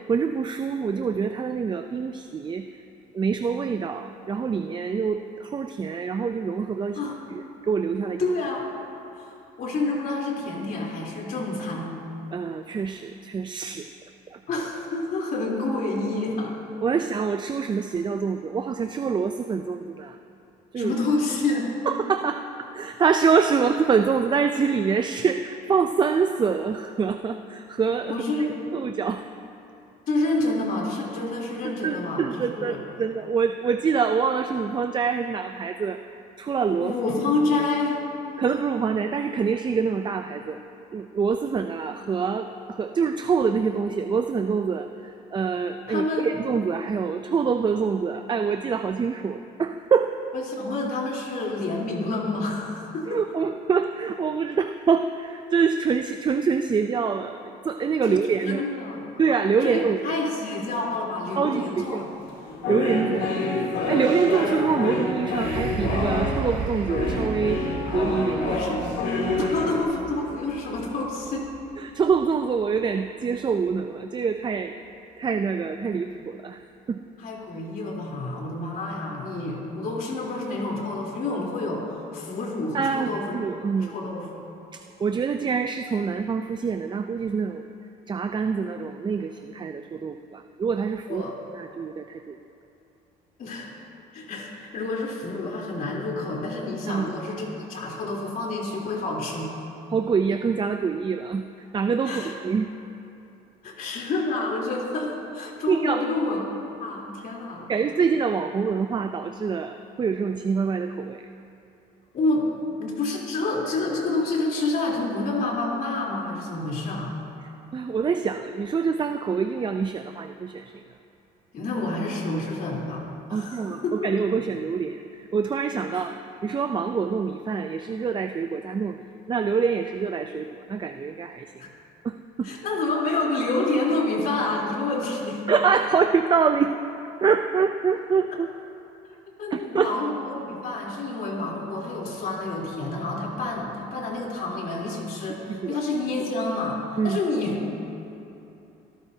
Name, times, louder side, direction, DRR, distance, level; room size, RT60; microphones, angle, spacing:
voice 1, 0.1-2.7 3.1-7.0 7.6-8.3 12.3-13.9 14.3-14.4 16.8-20.2 20.7-20.9 21.9-22.4 22.7-28.2 28.7-29.2 31.6-36.0 36.4-36.9 38.4-40.6 40.9-50.2 53.1-57.4 57.6-58.6 59.2-60.2 61.4-62.1 62.7-63.4 63.9-68.6 69.4-69.5 71.8-74.8 75.2-76.6 76.9-77.0 82.7-83.9 84.7-87.7 88.1-91.2 91.6-92.4 96.9-97.1 99.9-101.5 101.7-102.7 105.7-106.0 107.7-111.2 117.7-120.8 123.3-126.2 126.4-131.5 132.0-132.5 135.5-136.7 137.2-138.5 139.5-139.9 145.5-145.8 147.0-147.2, right 5 dB, 25° right, 7 dB, 0.4 m, -25 dB
voice 2, 8.2-8.7 9.1-9.3 9.6-11.9 14.5-16.5 20.8-21.7 28.1-28.5 30.1-32.8 36.8-38.0 45.9-46.4 50.3-53.2 58.1-58.2 58.5-59.1 59.6-62.1 68.4-68.8 69.2-71.5 77.2-83.4 83.8-84.3 91.1-91.3 93.4-93.7 94.1-99.6 102.1-102.3 103.6-106.5 106.8-107.7 112.1-112.5 112.8-117.1 121.5-123.0 123.3-124.1 125.9-126.1 131.6-131.7 132.4-135.4 139.4-147.7, left 2 dB, 55° left, -3 dB, 3.6 m, -28 dB
sound 1, 61.6-61.9 62.3-69.8, left 2 dB, 85° left, 3.0 m, -27 dB
sound 2, 65.2-73.0 73.6-73.7, right 4 dB, 80° right, 2.8 m, -35 dB
26.0 x 13.0 x 2.8 m, 2.8 s
cardioid pair, 110°, 17 cm